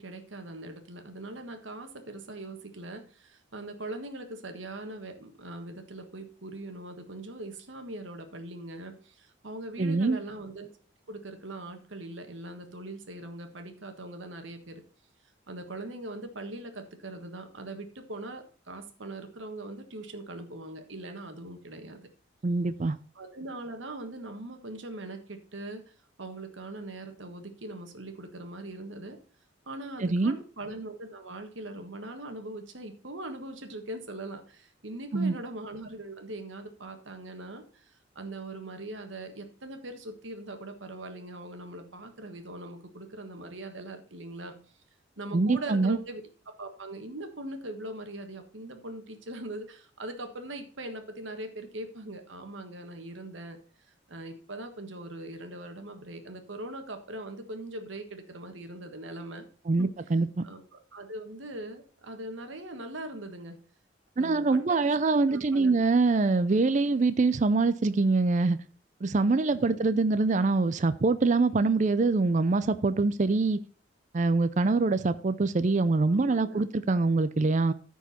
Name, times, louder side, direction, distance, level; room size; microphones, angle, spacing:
voice 1, 0.0-10.7 11.1-14.8 15.5-22.1 23.1-29.2 29.7-44.6 45.2-53.6 54.1-59.5 59.8-59.9 60.4-63.6 64.2-65.0 65.3-65.8 69.5-69.9 76.1-76.6, right 1 dB, 85° right, 1.5 m, -41 dB
voice 2, 9.8-10.2 22.4-23.0 30.0-30.4 35.1-35.3 45.3-46.0 59.7-60.5 64.2-68.6 69.0-73.6 74.1-77.7, right 3 dB, 40° right, 0.4 m, -24 dB
13.5 x 4.6 x 4.2 m
head